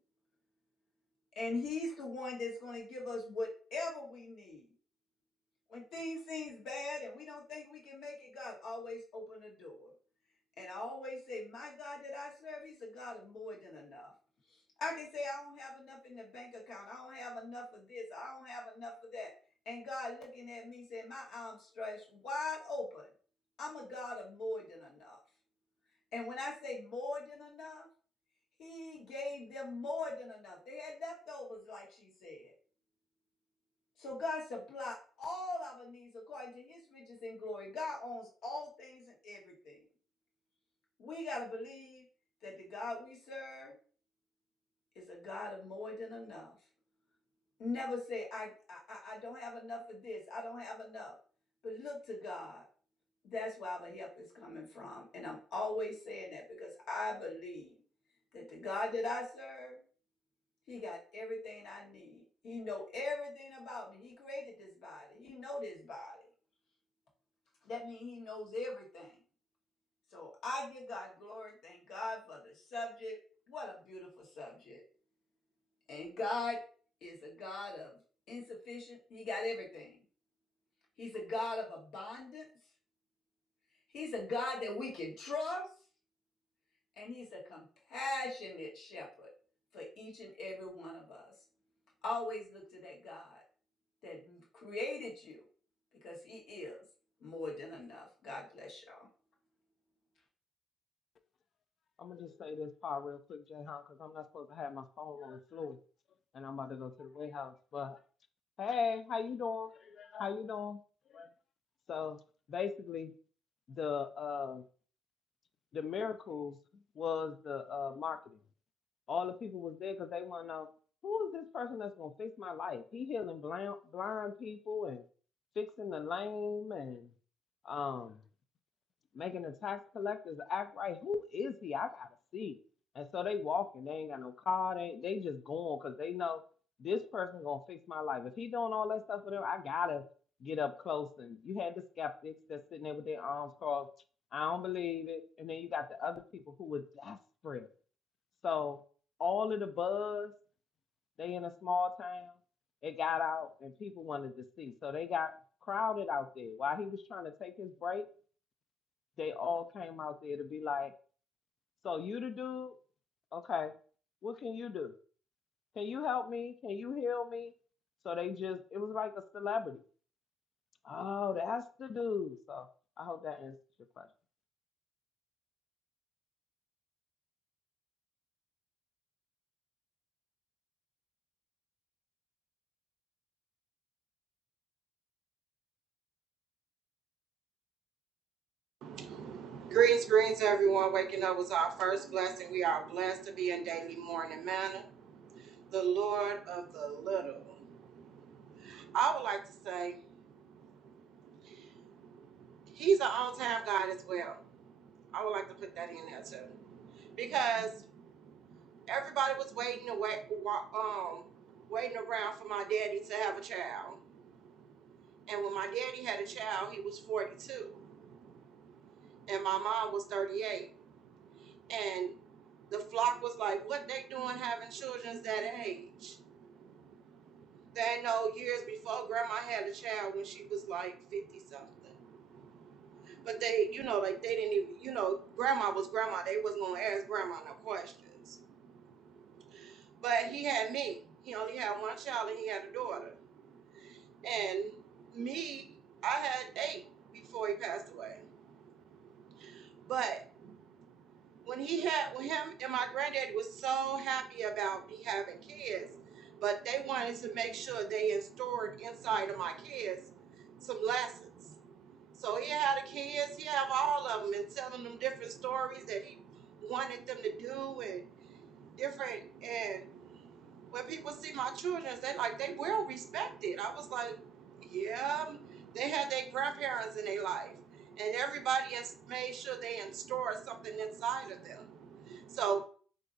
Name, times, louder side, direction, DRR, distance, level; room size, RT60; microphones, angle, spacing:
voice 1, 1.3-4.6 5.7-9.9 10.6-14.1 14.5-19.3 19.7-23.1 23.6-25.2 26.1-27.9 28.6-32.5 34.0-39.8 41.0-42.1 42.4-43.8 44.9-46.6 47.6-51.1 51.6-52.7 53.2-57.8 58.3-59.8 60.7-66.3 67.6-69.2 70.1-73.2 73.5-74.8 75.9-76.6 77.0-78.0 78.3-80.0 81.0-82.5 83.9-85.7 87.0-89.3 89.7-91.3 92.0-93.4 94.0-95.4 96.0-96.8 97.2-99.1, left 2 dB, 80° left, -1 dB, 1.0 m, -42 dB
voice 2, 102.0-105.8 106.3-108.0 108.6-110.8 111.1-111.3 111.9-112.2 112.5-113.1 113.7-114.7 115.7-118.4 119.1-120.7 121.0-125.0 125.6-127.1 127.6-128.2 129.1-132.6 132.9-136.4 136.8-140.0 140.4-143.9 144.3-147.7 148.4-148.8 149.2-150.3 151.2-152.4 152.8-155.3 155.6-158.1 159.2-160.9 161.8-162.8 163.3-163.7 164.2-164.9 165.8-167.5 168.0-169.8 170.8-172.7 173.0-173.6 174.0-174.1, left 6 dB, 60° left, 11 dB, 0.3 m, -38 dB
voice 3, 188.8-282.6, right 7 dB, 80° right, 8 dB, 0.4 m, -36 dB
3.8 x 2.5 x 2.4 m, 0.42 s
cardioid pair, 90°, 0 cm